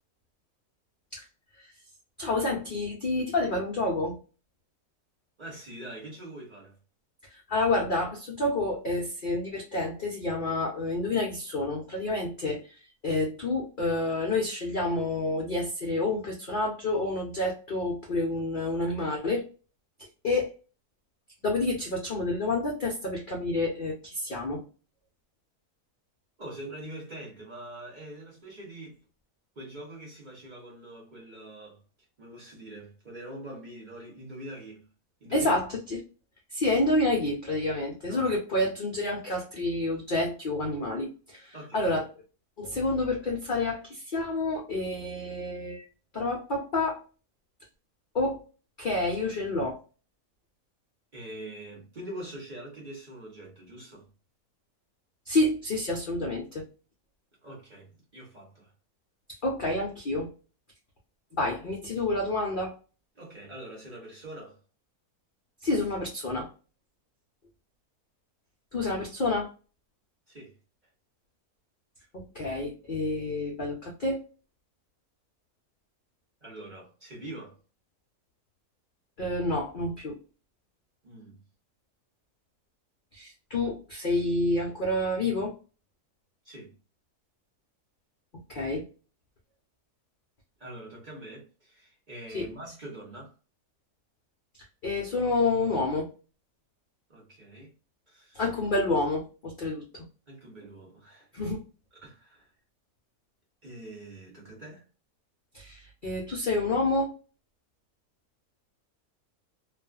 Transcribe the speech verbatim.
Ciao, senti, ti, ti va di fare un gioco? Eh sì, dai, che gioco vuoi fare? Allora, guarda, questo gioco è se- divertente, si chiama eh, Indovina chi sono. Praticamente eh, tu, eh, noi scegliamo di essere o un personaggio o un oggetto oppure un, un animale e dopodiché ci facciamo delle domande a testa per capire eh, chi siamo. Oh, sembra divertente, ma è una specie di quel gioco che si faceva con quel, come posso dire, quando eravamo bambini, no? Indovina chi? Indovina chi? Esatto, ti- sì, è Indovina chi praticamente, solo che Ah, puoi aggiungere anche altri oggetti o animali. ok, Allora, ok. un secondo per pensare a chi siamo e... pa-pa-pa-pa. Ok, io ce l'ho. E quindi posso scegliere anche di essere un oggetto, giusto? Sì, sì, sì, assolutamente. Ok, io ho fatto. Ok, anch'io. Vai, inizi tu con la domanda? Ok, allora sei una persona? Sì, sono una persona. Tu sei una persona? Sì. Ok, e vai, tocca a te. Allora, sei viva? Eh, no, non più. Mm. Tu sei ancora vivo? Sì. Ok, Allora, tocca a me. Eh, sì. maschio o donna? E sono un uomo, Ok, anche un bell'uomo, oltretutto. anche un bell'uomo. E tocca a te? E tu sei un uomo?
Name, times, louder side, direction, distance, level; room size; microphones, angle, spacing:
voice 1, 2.2-4.2 7.3-19.4 20.2-20.5 21.4-24.6 35.3-36.0 36.5-42.1 42.6-45.9 46.1-47.0 48.1-48.4 48.8-49.8 55.3-56.6 59.4-60.3 61.3-62.7 65.6-66.5 68.7-69.5 72.1-74.2 79.2-80.2 83.1-85.5 88.3-88.8 92.3-92.5 94.8-96.1 98.3-100.0 101.3-101.6 105.5-107.1, left 2 dB, 65° left, 0.5 m, -29 dB
voice 2, 5.4-6.7 26.4-29.0 29.6-31.8 32.2-34.8 35.2-35.5 38.1-38.4 41.5-42.0 51.1-54.1 57.4-58.7 63.2-64.6 70.3-70.5 76.4-77.6 81.0-81.4 86.4-86.7 90.6-93.3 97.1-97.7 98.1-98.4 100.3-101.3 102.0-102.5 103.6-104.8, right 1 dB, 40° right, 0.8 m, -44 dB
2.5 x 2.3 x 2.3 m
omnidirectional pair, 1.6 m